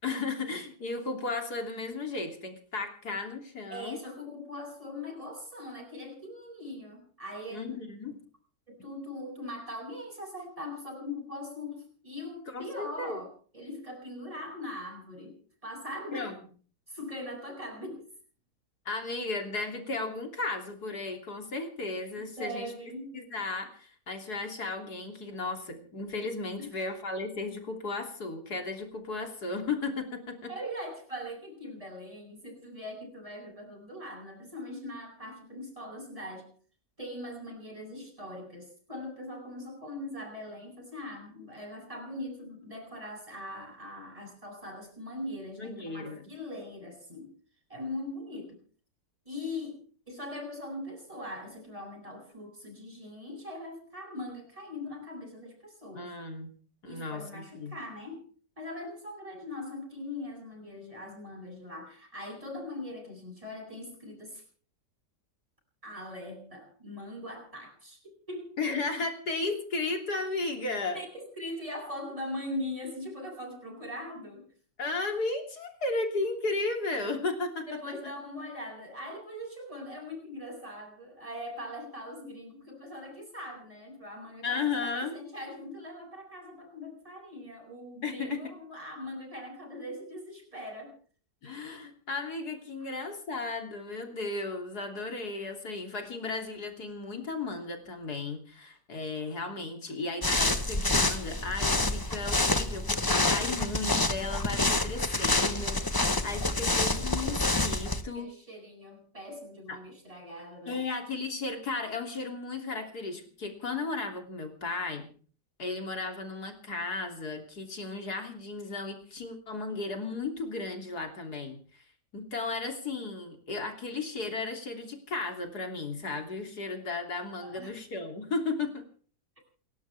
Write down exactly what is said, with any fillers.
E o cupuaçu é do mesmo jeito, tem que tacar no É, chão. só que o cupuaçu é um negoção, né? Que ele é pequenininho. Aí Uhum, tu, tu, tu matar alguém se acertar só com o cupuaçu. E o com certeza. pior, ele fica pendurado na árvore. Tu passar dentro, Não. isso cai na tua cabeça. Amiga, deve ter algum caso por aí, com certeza. Se a gente Deve. pesquisar, a gente vai achar alguém que, nossa, infelizmente veio a falecer de cupuaçu, queda de cupuaçu. Eu já te falei que aqui em Belém, se tu vier aqui, tu vai ver para todo lado, né? Principalmente na parte principal da cidade. Tem umas mangueiras históricas. Quando o pessoal começou a colonizar Belém, falou assim: ah, é, vai ficar bonito decorar as, a- a- as calçadas com mangueiras, né? Então, uma Mangueira. fileira, assim. É muito bonito. E, e só que aí o pessoal não pensou: ah, isso aqui vai aumentar o fluxo de gente, aí vai ficar a manga caindo na cabeça das pessoas. Hum, Isso pode nossa, sim. machucar, né? Mas elas não são grandes, não, são pequenininhas as mangueiras, de- as mangas de lá. Aí toda mangueira que a gente olha tem escrito assim: alerta, mango ataque. Tem escrito, amiga. Tem escrito e a foto da manguinha, assim, tipo a foto de procurado. Ah, mentira, que incrível. Depois dá uma olhada. Aí depois eu te mando, é muito engraçado. Aí é pra alertar os gringos, porque o pessoal daqui sabe, né? Tipo, a manga cai na sua cabeça, a Aham. gente junto e leva pra casa pra comer com farinha. O gringo, a manga cai na cabeça dele e se desespera. Amiga, que engraçado, meu Deus, adorei essa info. Aqui em Brasília tem muita manga também, é, realmente. E aí na época de manga, ai, fica horrível, porque cai muito, daí ela vai apodrecendo, aí fica cheio de Aquele mosquito. cheirinho péssimo de manga estragada, É né? aquele cheiro, cara, é um cheiro muito característico, porque quando eu morava com meu pai, ele morava numa casa que tinha um jardinzão e tinha uma mangueira muito grande lá também. Então era assim, eu- aquele cheiro era cheiro de casa pra mim, sabe? O cheiro da, da manga no chão.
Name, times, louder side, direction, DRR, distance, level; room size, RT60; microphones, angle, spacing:
voice 1, 0.0-4.0 7.5-8.2 12.5-13.2 16.1-16.3 18.9-22.7 23.1-30.5 45.6-46.3 55.9-56.5 56.8-57.7 68.6-71.0 74.8-78.0 84.4-85.1 88.0-88.4 91.4-108.3 109.7-109.8 110.7-115.1 115.6-121.8 122.1-128.9, left 3 dB, 65° left, 4 dB, 3.6 m, -35 dB
voice 2, 3.7-7.8 8.7-13.3 13.5-16.3 16.9-18.1 22.2-23.2 26.6-26.8 30.5-36.5 37.0-47.3 47.7-48.6 49.2-56.2 56.8-58.2 58.6-64.4 65.8-68.0 68.3-68.8 70.9-74.5 77.7-91.0 107.9-110.9 127.4-127.8, left 1 dB, 20° right, 1 dB, 8.1 m, -41 dB
sound 1, 100.2-108.0, left 2 dB, 15° left, 1.0 m, -27 dB
28.5 x 13.0 x 3.5 m, 0.42 s
omnidirectional pair, 1.8 m